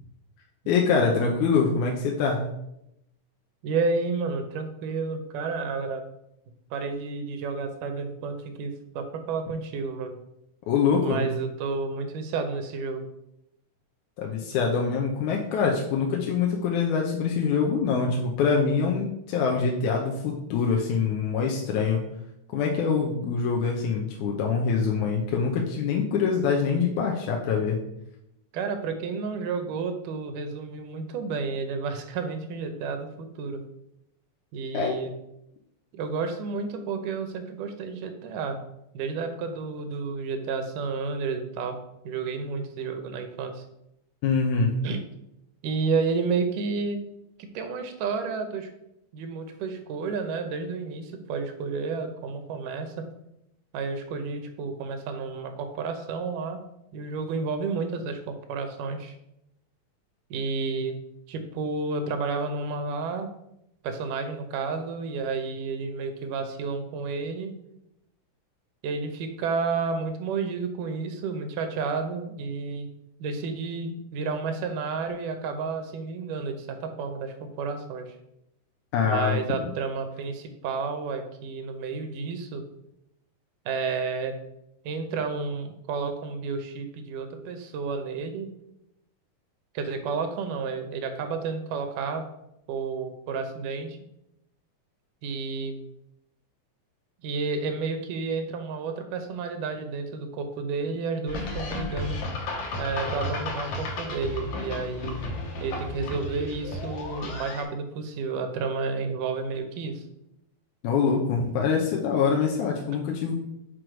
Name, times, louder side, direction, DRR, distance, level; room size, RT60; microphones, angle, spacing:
voice 1, 0.7-2.4 10.7-11.2 14.2-22.0 22.5-27.8 34.7-35.0 44.2-44.7 78.9-79.4 110.8-113.3, left 5 dB, 75° left, -1 dB, 2.1 m, -24 dB
voice 2, 3.6-6.0 6.7-10.2 11.0-13.0 28.5-33.6 34.5-35.1 35.9-38.6 38.9-41.8 42.0-43.6 44.8-45.0 45.6-47.0 47.5-48.7 49.1-53.1 53.7-56.6 56.9-59.2 60.3-61.0 61.3-63.3 63.8-67.5 68.8-72.9 73.2-78.1 79.1-82.6 83.7-84.4 84.8-88.5 89.7-92.3 92.7-94.0 95.2-95.8 97.2-102.2 102.7-105.2 105.6-110.0, right 4 dB, 85° right, 7 dB, 2.4 m, -31 dB
sound 1, 101.3-107.6, left 2 dB, 60° left, 2.0 m, -33 dB
6.1 x 4.8 x 5.0 m, 0.82 s
omnidirectional pair, 3.7 m